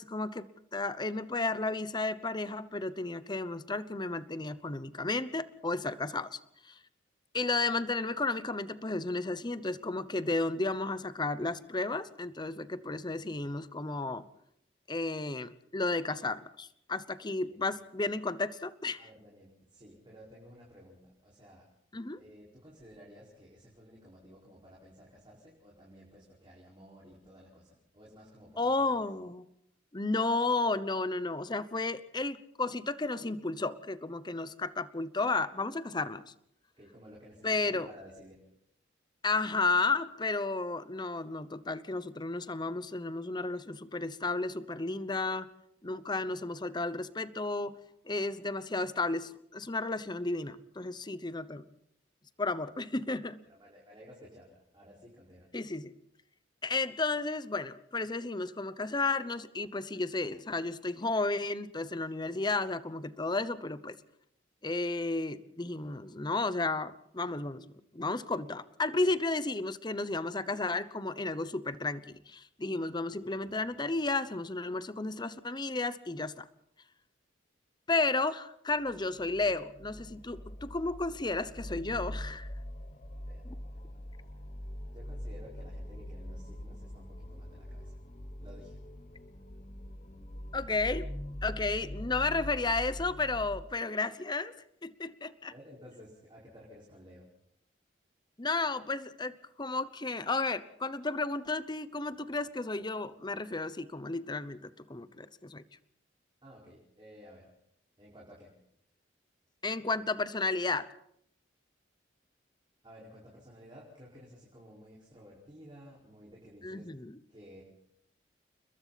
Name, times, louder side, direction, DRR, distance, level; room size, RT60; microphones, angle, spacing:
voice 1, 0.0-6.4 6.6-6.7 7.3-14.2 14.9-19.0 21.9-22.2 28.6-29.5 29.9-36.2 37.4-37.9 39.2-45.5 45.8-47.7 48.0-51.6 52.4-53.4 55.5-55.9 56.6-64.0 64.6-76.5 77.9-82.5 83.5-83.6 90.5-91.1 91.4-94.5 94.8-95.5 98.4-105.6 109.6-110.9 116.6-117.2, left 3 dB, 25° left, 14 dB, 0.9 m, -33 dB
voice 2, 19.0-21.7 22.2-29.0 36.8-38.5 53.5-55.5 83.3-83.5 84.9-88.0 88.4-88.8 91.8-91.9 95.5-97.3 106.4-107.5 108.0-108.5 112.8-116.9 117.3-117.6, equal, 25° right, -5 dB, 4.9 m, -54 dB
sound 1, 78.8-93.6, equal, 40° left, 1.3 m, -43 dB
29.5 x 21.5 x 4.2 m, 0.73 s
head